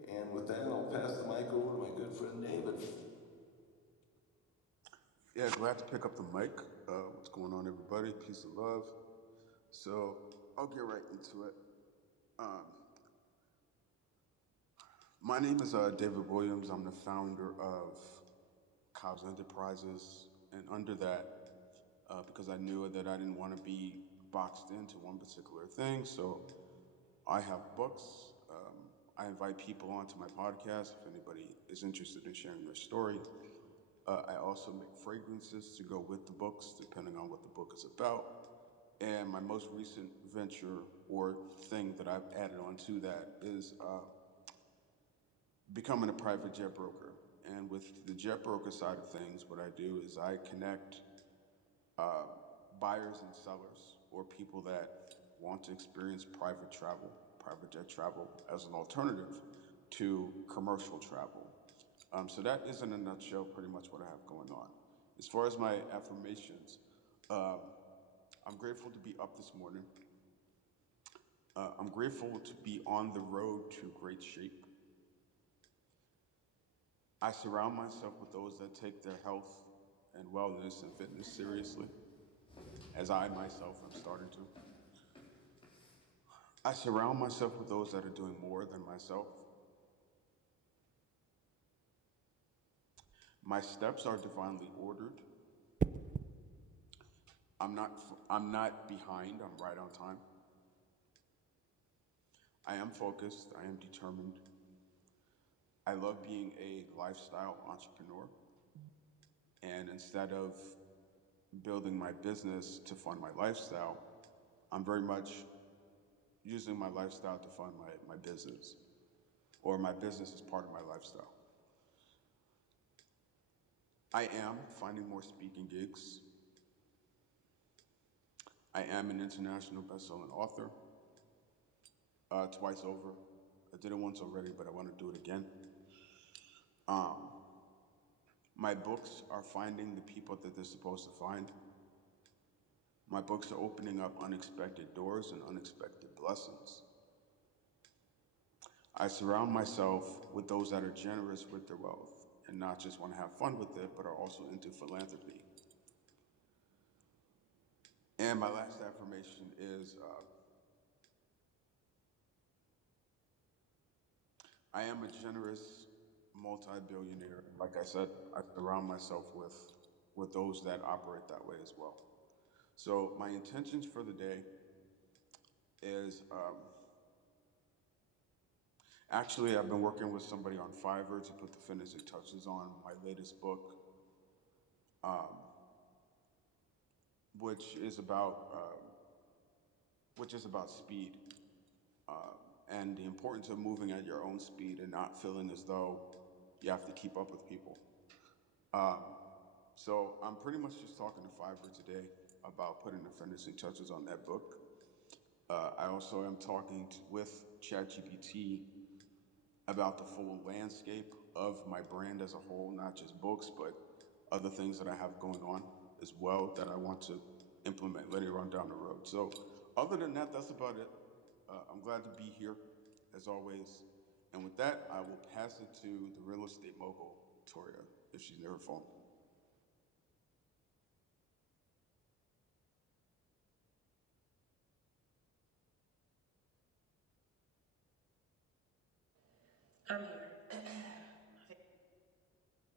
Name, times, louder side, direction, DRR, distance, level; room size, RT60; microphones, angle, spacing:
voice 1, 0.0-2.9, left 4 dB, 85° left, 4 dB, 2.9 m, -39 dB
voice 2, 5.3-8.9 9.7-10.1 10.6-11.5 12.4-12.7 14.8-18.2 18.9-21.2 22.1-24.0 24.3-26.4 27.3-28.9 29.2-33.3 34.1-38.2 39.0-44.1 45.7-47.2 47.4-51.0 52.0-52.4 52.7-54.9 55.4-59.3 59.9-61.5 62.1-64.7 65.2-66.8 67.3-67.7 68.5-69.9 71.6-74.5 77.2-79.4 80.1-81.9 82.9-84.5 86.3-89.3 93.2-95.1 97.3-100.2 102.6-104.3 105.9-108.3 108.7-108.9 109.6-110.7 111.5-114.0 114.7-115.4 116.4-118.7 119.6-121.3 124.1-126.2 128.7-130.7 132.3-133.2 133.7-135.5 135.9-136.6 136.9-137.3 138.6-141.5 143.1-146.8 148.6-152.1 152.4-155.4 158.2-160.3 164.4-165.8 166.3-169.7 170.2-171.9 172.8-174.4 175.8-176.7 178.9-183.6 185.0-185.5 187.3-188.9 190.2-191.1 192.1-192.4 192.7-196.0 196.6-197.8 198.1-198.3 198.7-199.1 199.8-202.1 202.4-204.4 205.5-208.6 209.7-211.0 211.3-213.7 214.3-215.6 216.0-217.2 217.6-220.9 221.5-222.6 223.1-223.8 224.3-227.1 227.5-227.9 228.1-228.8, right 11 dB, 75° right, 14 dB, 1.0 m, -42 dB
sound 1, 80.7-86.1, left 1 dB, 20° left, 4.6 m, -57 dB
sound 2, 93.0-93.3 95.8-96.3 98.3-98.6, right 6 dB, 25° right, 0.6 m, -38 dB
voice 3, 239.8-241.5, right 6 dB, 50° right, 6 dB, 2.5 m, -47 dB
19.5 x 14.0 x 9.4 m, 2.3 s
cardioid pair, 90°, 30 cm